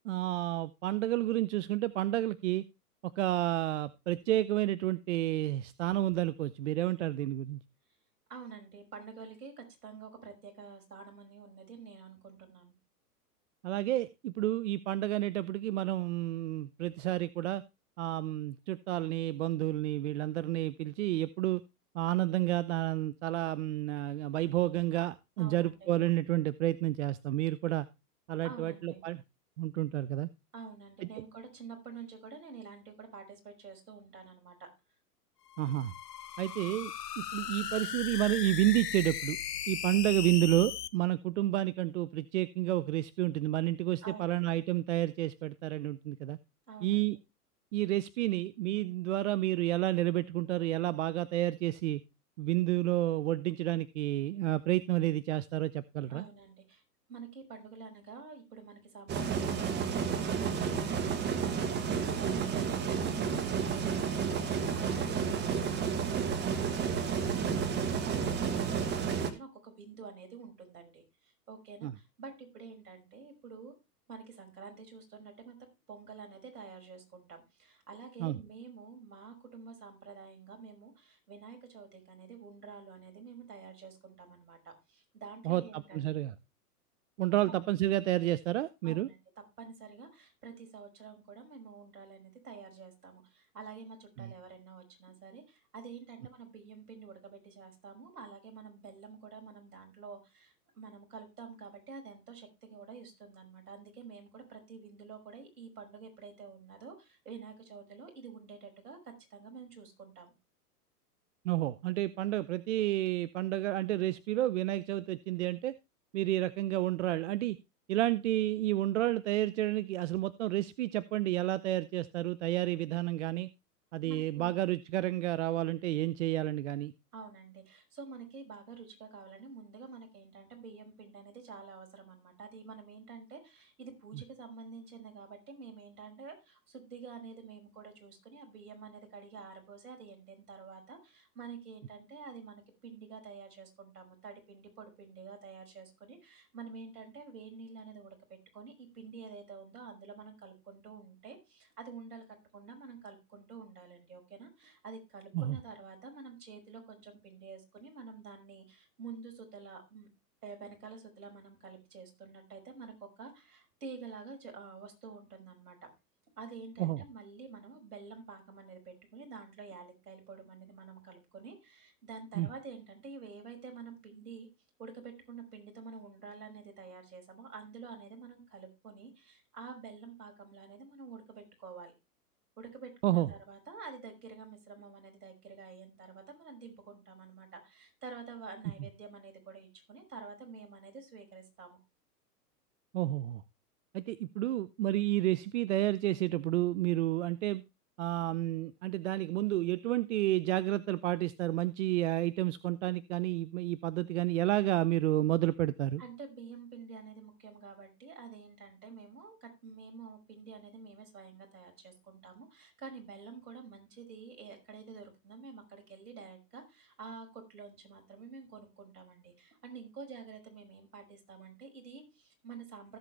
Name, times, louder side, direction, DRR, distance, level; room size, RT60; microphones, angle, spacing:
voice 1, 0.0-2.6 3.0-7.6 13.6-17.6 18.0-21.6 21.9-27.9 28.3-29.2 29.6-30.3 35.6-35.9 36.4-39.4 39.7-46.4 46.8-47.2 47.7-52.0 52.4-56.3 62.5-62.6 71.8-71.9 78.2-78.4 85.4-86.3 87.2-89.1 94.2-94.3 111.4-115.7 116.1-117.6 117.9-123.5 123.9-126.9 155.3-155.6 166.8-167.0 172.4-172.5 183.0-183.3 192.9-193.4 193.9-197.6 198.0-206.0, right 15 dB, 50° right, 18 dB, 0.6 m, -30 dB
voice 2, 8.3-12.7 25.4-25.9 28.4-29.0 30.5-34.7 44.0-44.4 46.7-47.0 56.1-56.8 57.1-67.7 68.1-73.7 74.1-75.6 75.9-86.2 87.5-87.7 88.8-89.2 89.6-110.3 124.0-124.5 127.1-160.1 160.4-165.8 166.4-174.5 174.8-181.9 182.6-191.8 206.0-223.0, right 5 dB, 70° right, 3 dB, 5.7 m, -49 dB
sound 1, 35.5-40.9, left 10 dB, 80° left, 0.9 m, -37 dB
sound 2, 59.1-69.3, right 6 dB, 20° right, 1.4 m, -31 dB
14.5 x 7.9 x 3.2 m, 0.25 s
figure-of-eight pair, 110°, 47 cm